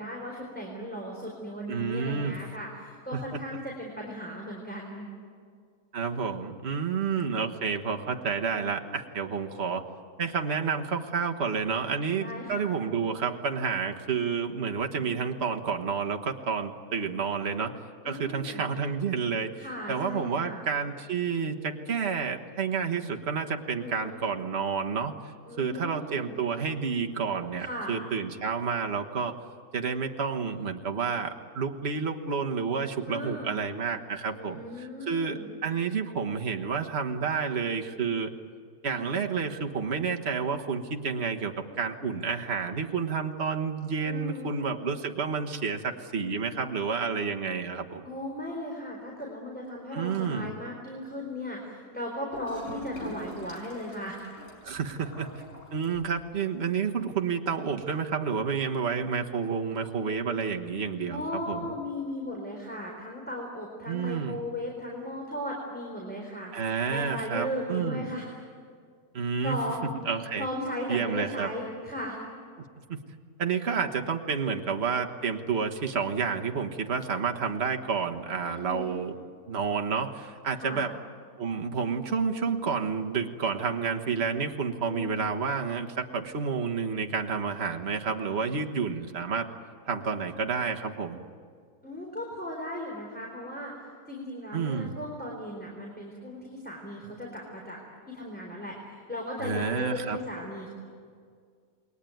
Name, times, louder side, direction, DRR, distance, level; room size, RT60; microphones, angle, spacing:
voice 1, 0.0-5.1 12.2-12.7 18.0-18.6 19.6-20.6 23.8-24.2 25.5-26.3 27.6-27.9 33.0-33.6 34.3-35.5 44.0-44.7 48.0-54.3 61.1-66.5 66.9-68.3 69.4-69.9 70.4-72.2 78.4-79.0 80.6-80.9 84.9-85.1 91.8-93.8 94.1-97.8 98.1-100.7, left 1 dB, 5° left, -2 dB, 4.1 m, -37 dB
voice 2, 1.7-2.4 3.1-3.4 5.9-9.9 10.2-17.8 18.0-25.1 25.6-29.4 29.7-38.3 38.8-48.0 49.9-50.5 54.6-55.3 55.7-61.7 63.9-64.4 66.5-68.0 69.1-69.6 70.0-70.5 70.9-71.5 72.9-73.0 73.4-79.1 79.5-80.9 81.4-89.5 89.9-91.2 94.5-95.0 99.4-100.2, right 5 dB, 40° right, 3 dB, 1.6 m, -30 dB
Gurgling / Toilet flush, 52.3-56.3, left 1 dB, 50° left, 6.1 m, -43 dB
28.0 x 21.5 x 9.3 m, 2.1 s
omnidirectional pair, 1.7 m